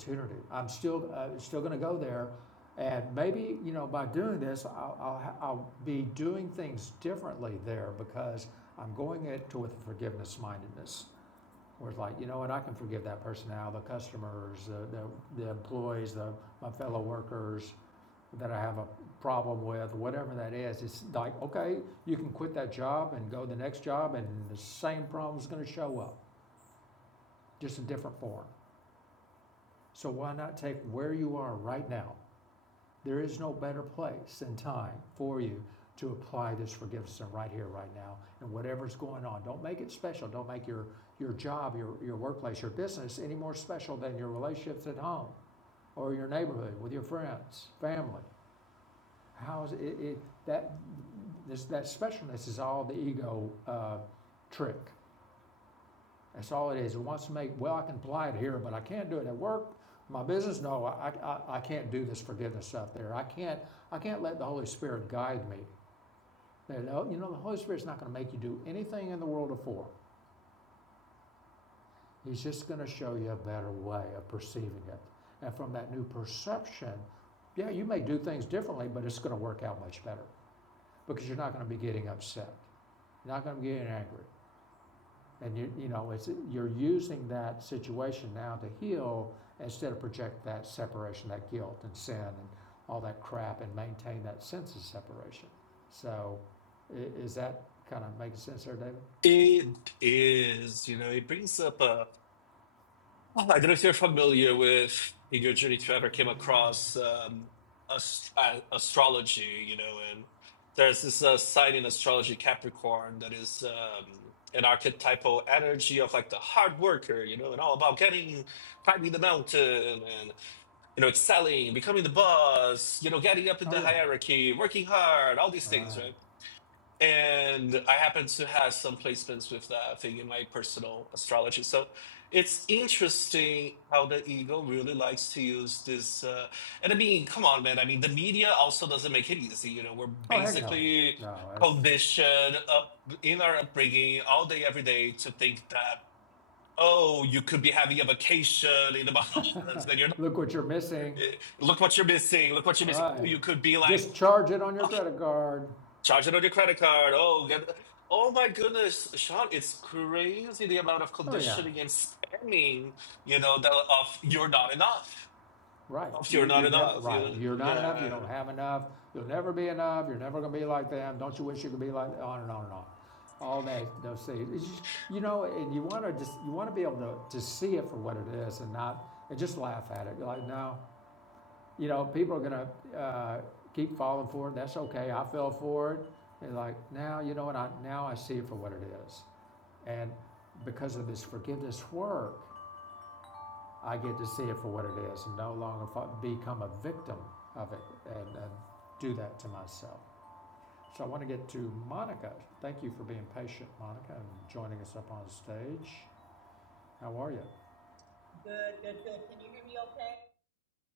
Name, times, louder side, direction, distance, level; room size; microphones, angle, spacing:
voice 1, 0.1-2.3 2.8-8.4 8.8-9.7 10.0-11.0 11.8-16.3 16.6-17.6 18.4-18.8 19.2-20.7 21.0-21.8 22.1-26.1 27.6-28.4 30.0-32.0 33.0-34.9 35.2-35.6 36.0-38.1 38.4-39.8 40.0-40.8 41.2-45.3 46.0-47.4 47.8-48.2 49.4-50.1 50.5-54.0 54.5-54.7 56.4-59.6 60.1-63.6 63.9-65.6 66.7-69.8 72.2-74.2 74.5-74.7 75.4-77.0 77.6-80.1 81.2-82.4 83.2-84.0 85.4-88.6 88.8-89.2 89.6-92.3 92.9-94.9 96.0-96.4 96.9-97.5 97.9-99.0 123.7-123.9 125.7-126.0 140.3-140.7 141.2-141.6 149.5-149.8 150.2-151.2 152.8-153.3 153.9-155.7 161.3-161.6 165.9-168.8 169.1-172.8 173.4-174.8 175.1-179.0 179.3-180.7 181.8-183.4 183.8-186.0 186.4-189.0 189.9-190.1 190.8-197.2 197.6-198.5 199.0-199.6 201.0-202.1 202.6-203.5 203.8-204.2 204.5-204.7 205.1-206.0 207.0-207.4, left 1 dB, 5° left, 2.9 m, -37 dB
voice 2, 99.2-102.1 103.3-107.5 107.9-110.3 110.8-120.6 121.0-126.1 126.4-126.6 127.0-141.1 141.6-146.0 146.8-150.1 151.2-151.3 151.6-154.0 156.0-157.8 158.1-165.3 166.1-168.2 174.8-175.1, left 11 dB, 65° left, 0.9 m, -27 dB
voice 3, 208.3-210.2, right 12 dB, 40° right, 7.4 m, -42 dB
20.5 x 15.0 x 4.4 m
hypercardioid pair, 145°, 0 cm